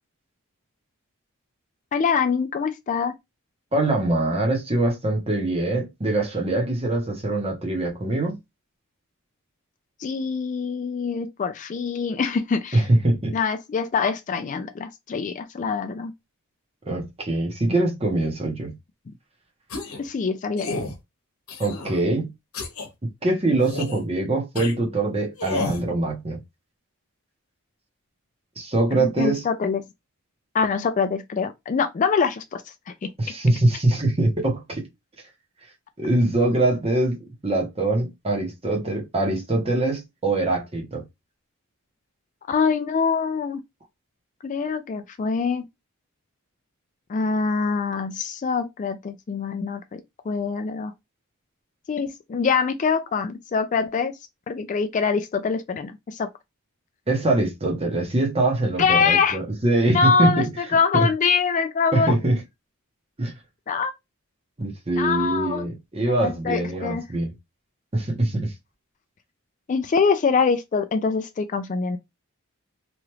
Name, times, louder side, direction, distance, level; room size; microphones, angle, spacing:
voice 1, 1.9-3.1 10.0-12.9 13.3-16.1 20.0-20.7 28.9-29.8 30.5-33.1 42.5-43.6 44.4-45.7 47.1-50.9 51.9-54.1 54.5-56.3 58.8-59.4 59.8-62.2 63.7-63.9 65.0-65.7 66.1-67.0 69.7-72.0, left 5 dB, 35° left, 0.3 m, -24 dB
voice 2, 3.7-8.4 12.7-13.3 16.9-18.8 21.6-22.3 23.0-26.4 28.6-29.4 33.2-34.9 36.0-37.2 37.4-41.0 57.1-60.5 60.9-61.1 61.9-62.4 63.2-63.3 64.6-67.3 67.9-68.5, right 2 dB, 25° right, 0.9 m, -23 dB
sound 1, 19.7-20.0 20.6-20.9 21.5-22.0 22.5-22.9 23.6-24.0 24.6-24.7 25.4-25.8, left 3 dB, 75° left, 0.9 m, -30 dB
2.9 x 2.4 x 3.1 m
head